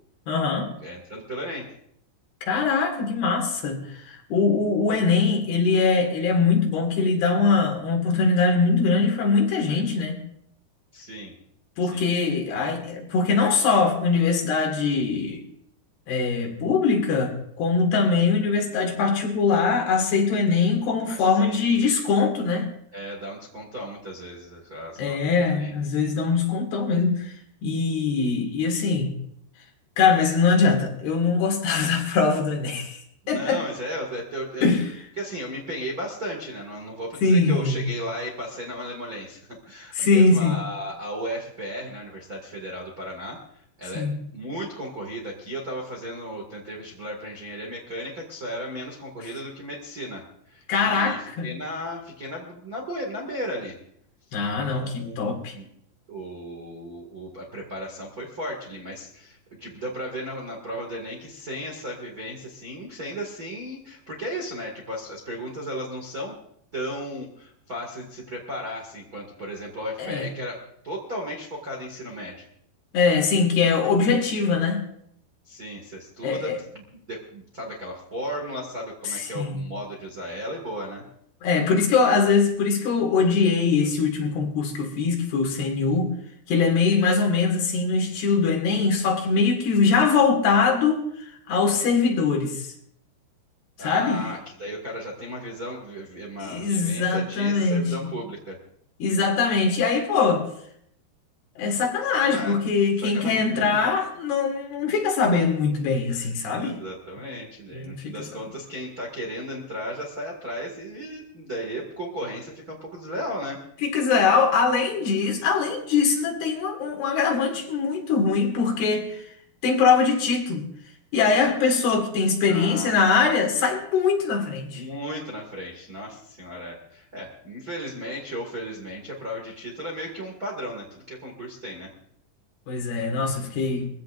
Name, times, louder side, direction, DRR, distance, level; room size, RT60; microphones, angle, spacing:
voice 1, 0.3-0.7 2.5-10.2 11.8-15.4 16.1-22.7 25.0-27.3 27.6-29.1 30.0-33.0 33.3-33.6 34.6-34.8 37.2-37.9 39.9-40.6 44.0-44.2 50.7-51.5 54.3-55.6 70.0-70.3 72.9-74.8 76.2-76.6 79.4-79.6 81.4-86.1 86.5-92.7 93.8-94.3 96.4-97.9 99.0-100.5 101.6-106.8 107.7-108.3 113.8-119.2 119.6-120.7 121.1-124.8 132.7-133.9, left 4 dB, 65° left, 2 dB, 4.0 m, -22 dB
voice 2, 0.8-1.7 10.9-11.3 11.8-12.1 21.1-21.8 22.9-25.7 33.2-34.7 35.2-53.8 54.6-55.2 55.5-55.7 56.1-66.3 66.7-72.5 75.4-81.0 93.8-98.6 102.0-102.6 103.0-103.7 106.2-106.3 106.5-113.6 122.5-123.0 124.7-131.9, equal, 40° right, -1 dB, 1.3 m, -35 dB
23.5 x 15.5 x 2.6 m, 0.70 s
omnidirectional pair, 5.1 m